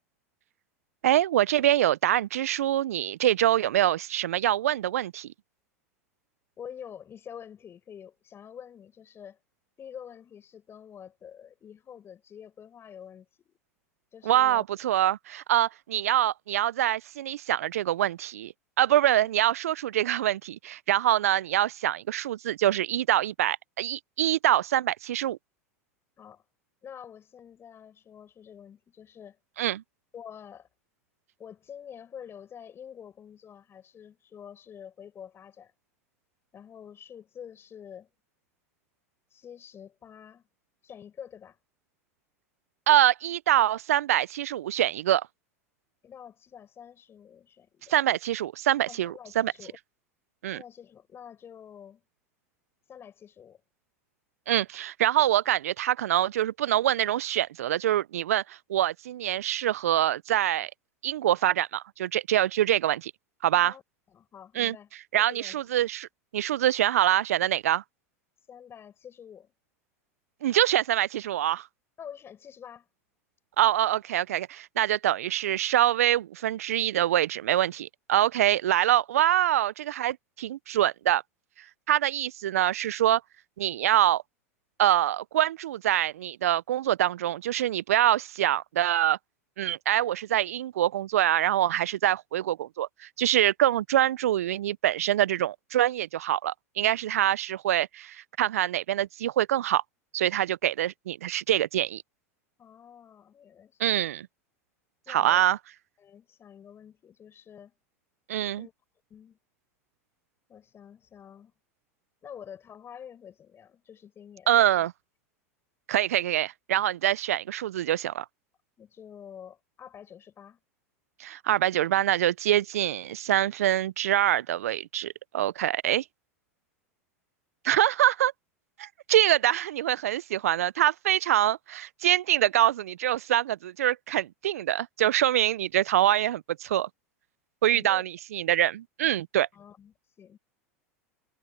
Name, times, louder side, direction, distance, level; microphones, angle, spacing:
voice 1, 1.0-5.3 14.2-25.4 29.6-29.8 42.9-45.3 47.9-49.5 50.4-50.6 54.5-60.7 61.0-63.1 63.4-63.7 64.6-64.8 65.1-66.1 66.3-67.8 70.4-71.7 73.6-81.2 81.9-83.2 83.6-84.2 84.8-89.2 89.6-99.8 100.1-102.0 103.8-104.3 105.1-105.6 108.3-108.7 114.5-114.9 115.9-118.3 121.2-126.0 127.6-128.3 128.8-136.9 137.6-139.5, right 12 dB, 80° right, 0.5 m, -25 dB
voice 2, 6.6-9.4 9.8-13.5 14.1-14.6 26.2-26.4 26.8-29.4 30.1-30.7 31.4-35.7 36.5-38.1 39.3-40.5 40.8-41.6 46.0-47.9 48.9-49.8 50.5-52.0 52.9-53.6 63.5-63.8 64.1-64.9 65.2-65.6 68.5-69.5 72.0-72.9 102.6-104.2 105.1-105.4 106.0-107.7 108.6-108.7 109.1-109.4 110.5-111.5 112.2-114.9 118.8-120.6 137.7-138.0 139.5-140.4, left 8 dB, 30° left, 7.6 m, -47 dB
hypercardioid pair, 95°, 8 cm